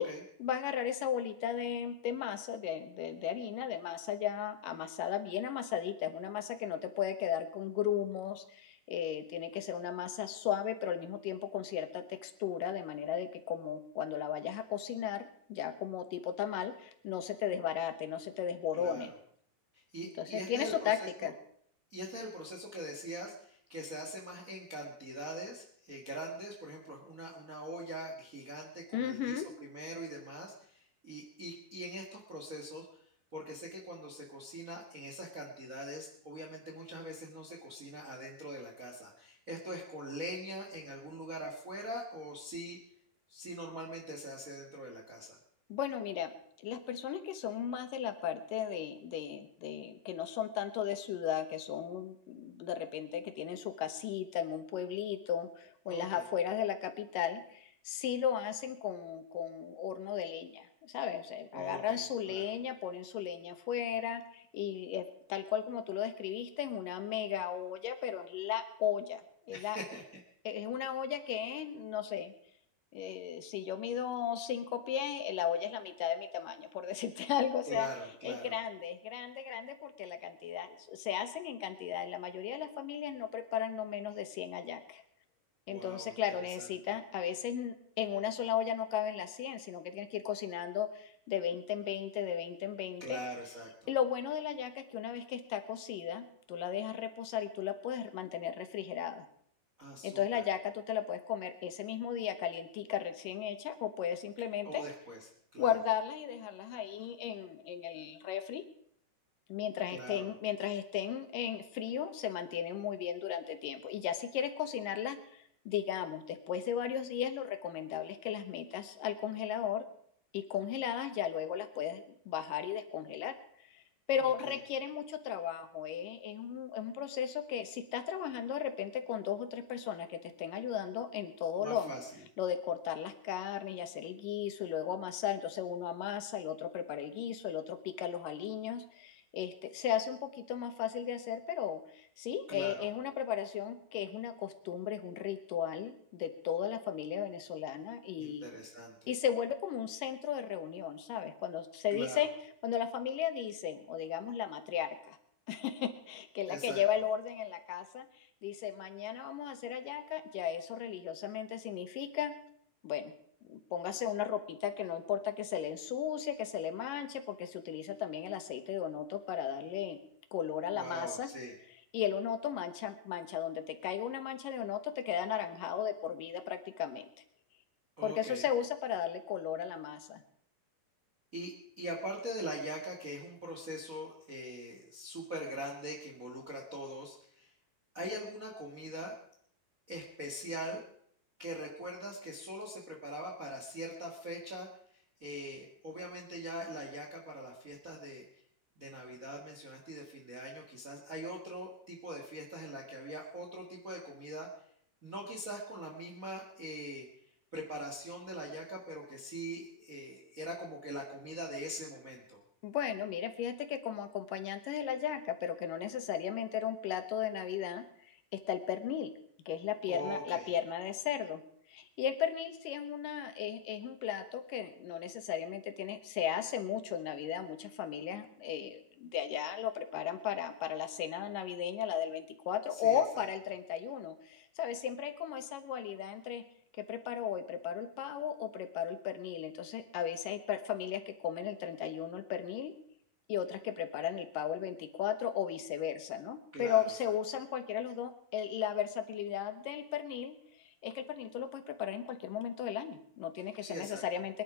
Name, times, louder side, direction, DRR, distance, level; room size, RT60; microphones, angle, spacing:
voice 1, 0.4-19.1 20.2-21.3 28.9-29.5 45.7-46.3 46.6-69.8 70.5-72.3 72.9-77.9 78.2-85.0 85.7-93.2 93.9-99.3 100.0-104.8 105.6-108.6 109.5-119.9 120.3-123.3 123.7-123.8 124.1-131.9 132.4-148.5 149.1-152.3 152.6-155.2 155.5-158.1 158.4-162.3 162.8-163.1 163.4-170.0 170.3-171.3 171.9-177.1 178.0-180.2 212.6-217.8 218.3-219.1 219.5-221.4 221.7-236.4 236.8-242.7 243.3-254.4, left 10 dB, 75° left, 9 dB, 2.6 m, -35 dB
voice 2, 18.7-19.1 19.7-21.3 21.9-33.0 33.3-42.8 43.3-45.4 55.9-56.2 61.5-62.4 69.5-70.2 77.7-78.5 85.7-86.1 86.6-86.7 93.0-93.7 99.8-100.4 104.6-105.2 105.5-105.8 109.9-110.3 124.4-124.5 131.6-132.1 142.5-142.9 148.2-149.1 151.9-152.2 156.5-156.8 170.7-171.5 178.0-178.4 181.3-187.5 187.9-189.1 189.9-190.8 191.4-198.2 198.8-204.5 205.0-207.1 207.5-212.4 219.9-220.5 232.7-233.3 246.5-246.8 253.6-254.0, equal, 35° right, 0 dB, 1.4 m, -42 dB
21.5 x 11.0 x 4.9 m, 0.63 s
omnidirectional pair, 4.1 m